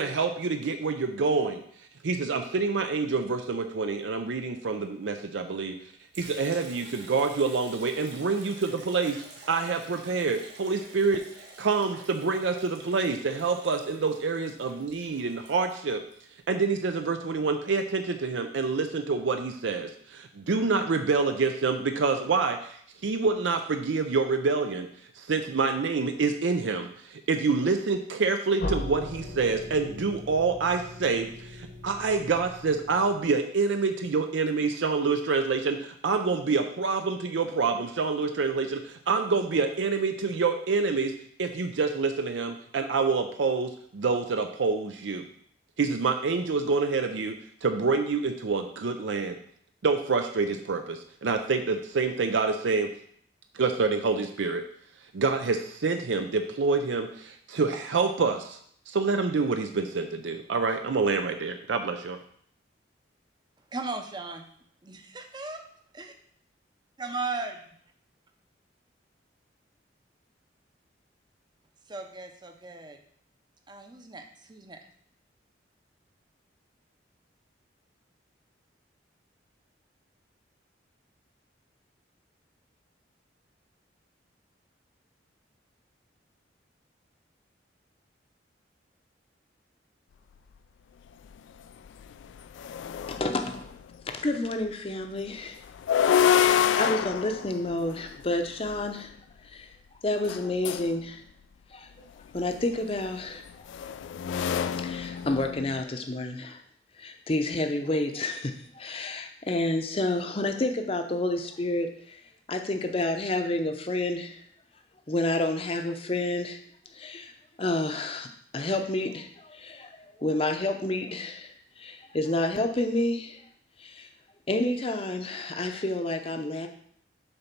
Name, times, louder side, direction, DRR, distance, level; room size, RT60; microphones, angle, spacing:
voice 1, 0.0-1.6 2.0-5.8 6.2-9.2 9.5-11.2 11.6-16.0 16.5-24.9 25.2-41.1 41.4-45.3 45.8-49.4 49.8-52.9 53.5-54.6 55.1-58.6 58.9-62.2, right 4 dB, 85° right, 6 dB, 0.5 m, -27 dB
Liquid, 6.1-16.2, right 2 dB, 65° right, 1.5 m, -48 dB
sound 1, 28.6-33.4, left 1 dB, 60° left, 0.9 m, -38 dB
voice 2, 63.7-64.5 64.8-65.6 65.9-66.1 67.0-67.6 71.9-73.0 73.7-74.8, right 3 dB, 25° right, 6 dB, 0.6 m, -36 dB
sound 2, 91.3-91.4 91.8-93.8 95.6-98.9 100.2-100.9 102.4-105.8, left 9 dB, 85° left, 0.3 m, -27 dB
voice 3, 93.1-93.7 94.1-95.6 96.0-99.1 99.4-99.7 100.0-101.2 101.7-101.9 102.3-103.4 104.8-106.6 107.0-112.2 112.5-114.4 115.1-116.6 116.9-117.3 117.6-118.3 118.5-123.4 123.8-124.1 124.5-126.7, left 2 dB, 30° left, 6 dB, 0.6 m, -29 dB
6.7 x 4.0 x 5.9 m, 0.63 s
head